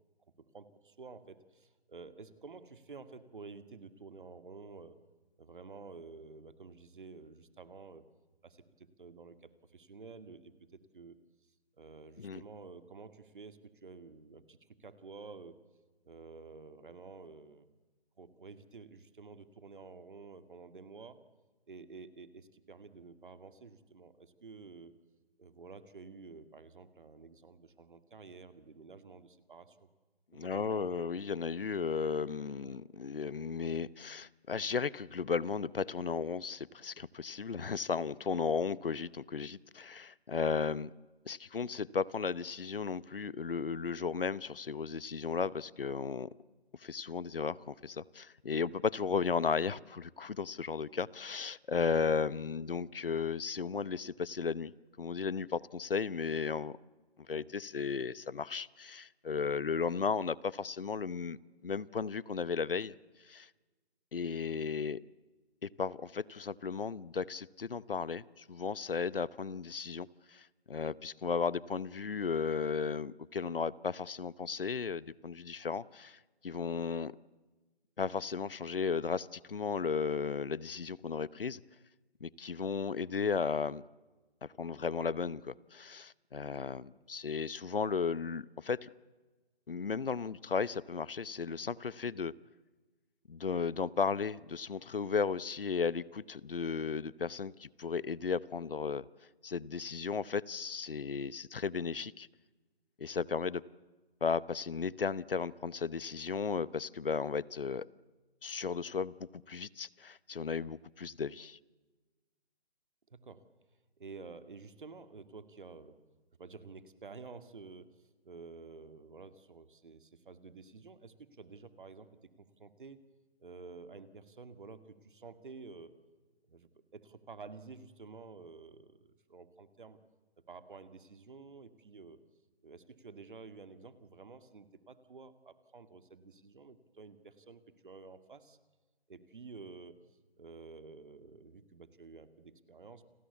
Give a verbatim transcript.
qu'on peut prendre pour soi, en fait. Heu, est-ce comment tu fais, en fait, pour éviter de tourner en rond, heu, vraiment, heu, bah, comme je disais, heu, juste avant, heu, là, c'est peut-être, heu, dans le cadre professionnel, heu et peut-être que, heu, Mmh. justement, heu, comment tu fais? Est-ce que tu as, heu, un petit truc à toi, heu heu, vraiment, heu, pour pour éviter justement de tourner en rond, heu, pendant des mois et et et et ce qui permet de ne pas avancer justement? Est-ce que, heu heu, voilà, tu as eu, heu, par exemple, un exemple de changement de carrière, de déménagement, de séparation? Oh, heu, oui, il y en a eu, hem et mais bah, je dirais que globalement, ne pas tourner en rond, c'est presque impossible. Ça, on tourne en rond, on cogite, on cogite. Hem, ce qui compte, c'est de pas prendre la décision non plus le le jour même sur ces grosses décisions-là parce qu'on on fait souvent des erreurs quand on fait ça et on peut pas toujours revenir en arrière pour le coup dans ce genre de cas. Hem, donc heu, c'est au moins de laisser passer la nuit. Comme on dit: «La nuit porte conseil», mais en en vérité, c'est ça marche. Heu, le lendemain, on n'a pas forcément le m même point de vue qu'on avait la veille et et par en fait, tout simplement d'accepter d'en parler. Souvent, ça aide à prendre une décision, heu, puisqu'on va avoir des points de vue, heu, auxquels on n'aurait pas forcément pensé, heu, des points de vue différents qui vont pas forcément changer, heu, drastiquement le la décision qu'on aurait prise, mais qui vont aider à, mmh, à prendre vraiment la bonne, quoi. Hem, c'est souvent le l en fait, même dans le monde du travail, ça peut marcher. C'est le simple fait de de d'en parler, de se montrer ouvert aussi et à l'écoute de de personnes qui pourraient aider à prendre, heu, cette décision. En fait, c'est c'est très bénéfique et ça permet de pas passer une éternité avant de prendre sa décision, heu, parce que, bah, on va être, heu, sûr de soi beaucoup plus vite si on a eu beaucoup plus d'avis. D'accord et heu et justement, heu, toi qui as, heu, je vais pas dire une expérience, heu heu, voilà, sur ces ces phases de décision, est-ce que tu as déjà, par exemple, été confronté, heu, à une personne, voilà, que tu sentais, heu, je être paralysée justement, heu, je reprends le terme, heu, par rapport à une décision et puis, heu heu, est-ce que tu as déjà eu un exemple où vraiment ce n'était pas toi à prendre cette décision, mais plutôt une personne que tu as en face? Et puis, heu heu, vu que, bah, tu as eu un peu d'expérience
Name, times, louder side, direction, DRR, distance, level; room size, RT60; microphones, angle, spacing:
voice 1, 0.4-5.0 5.4-8.0 8.4-11.2 11.7-15.6 16.0-17.7 18.2-21.2 21.7-24.9 25.4-29.9 30.3-31.2 32.6-32.8 38.6-38.7 57.3-57.5 86.6-86.8 113.1-113.4 114.0-116.0 116.4-123.0 123.4-125.9 126.5-130.0 130.5-132.2 132.6-138.6 139.1-140.0 140.4-143.0, right 4 dB, 50° right, 11 dB, 2.3 m, -51 dB
voice 2, 30.3-40.9 41.3-46.3 46.8-54.7 55.0-56.8 57.3-61.4 61.6-62.9 63.3-63.5 64.1-65.0 65.6-77.1 78.0-81.6 82.2-83.8 84.4-88.9 89.7-92.3 93.3-99.0 99.4-102.3 103.0-103.6 104.2-107.9 108.4-111.6, left 5 dB, 60° left, 22 dB, 0.9 m, -35 dB
29.5 x 21.5 x 8.4 m, 1.3 s
figure-of-eight pair, 155°, 31 cm